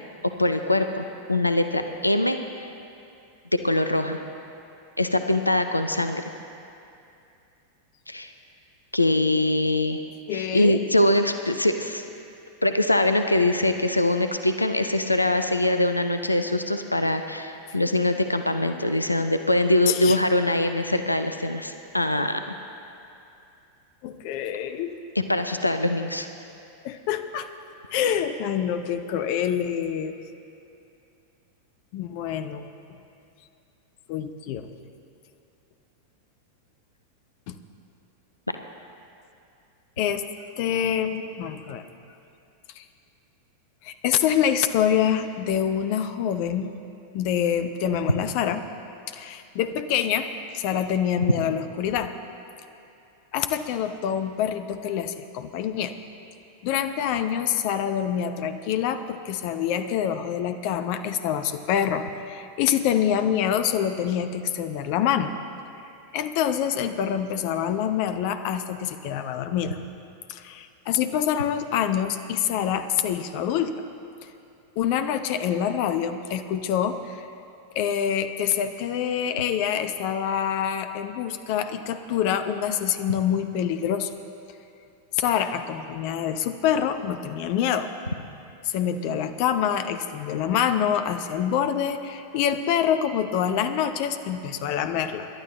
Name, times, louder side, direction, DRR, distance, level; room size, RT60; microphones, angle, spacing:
voice 1, 0.2-2.7 3.5-4.2 5.0-6.2 8.1-8.3 8.9-10.0 10.3-12.0 12.6-22.5 25.3-26.3 38.5-38.6, left 1 dB, 85° left, 8 dB, 0.5 m, -23 dB
voice 2, 10.3-10.8 19.9-20.2 24.0-25.0 26.8-27.5 27.9-30.2 31.9-32.7 34.1-34.7 37.5-37.6 40.0-40.3 40.6-41.8 42.8-42.9 43.8-46.7 47.1-48.6 49.1-52.1 53.3-55.9 56.6-65.3 66.1-69.8 70.3-73.9 74.8-77.3 77.7-84.1 85.1-87.9 88.6-95.3, left 9 dB, 45° left, 9 dB, 0.7 m, -26 dB
27.5 x 12.0 x 3.1 m, 2.6 s
figure-of-eight pair, 90°, 0 cm